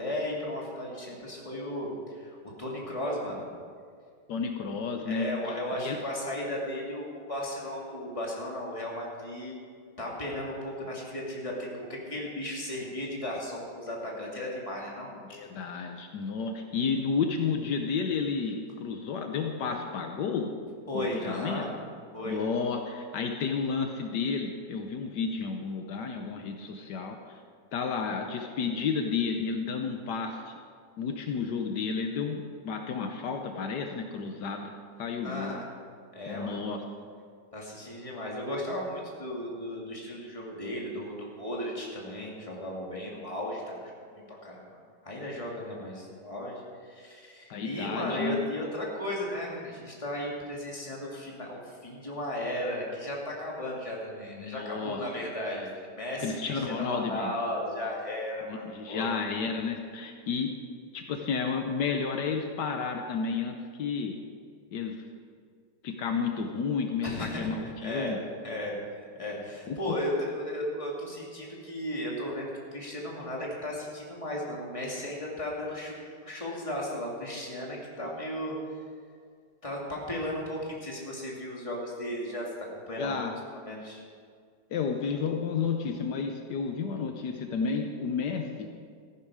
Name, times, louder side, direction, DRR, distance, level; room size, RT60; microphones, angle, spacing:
voice 1, 0.0-2.3 2.6-3.4 5.1-9.5 10.0-15.4 20.9-21.7 22.1-22.4 35.2-35.7 36.1-36.6 37.5-43.9 44.4-44.6 45.0-55.7 55.9-59.1 67.0-67.5 67.8-68.1 68.4-78.5 79.6-83.3 83.6-84.0, left 1 dB, 20° left, -3 dB, 2.4 m, -35 dB
voice 2, 4.3-6.0 15.2-20.6 20.9-21.7 22.2-27.2 27.7-30.5 31.0-34.7 35.0-35.6 36.3-36.8 47.5-48.4 54.4-55.0 56.2-57.3 58.4-60.5 60.9-64.2 64.7-65.0 65.8-68.2 69.7-69.8 83.0-83.3 84.7-88.7, left 5 dB, 75° left, 4 dB, 1.4 m, -31 dB
14.5 x 11.0 x 4.9 m, 2.1 s
omnidirectional pair, 1.9 m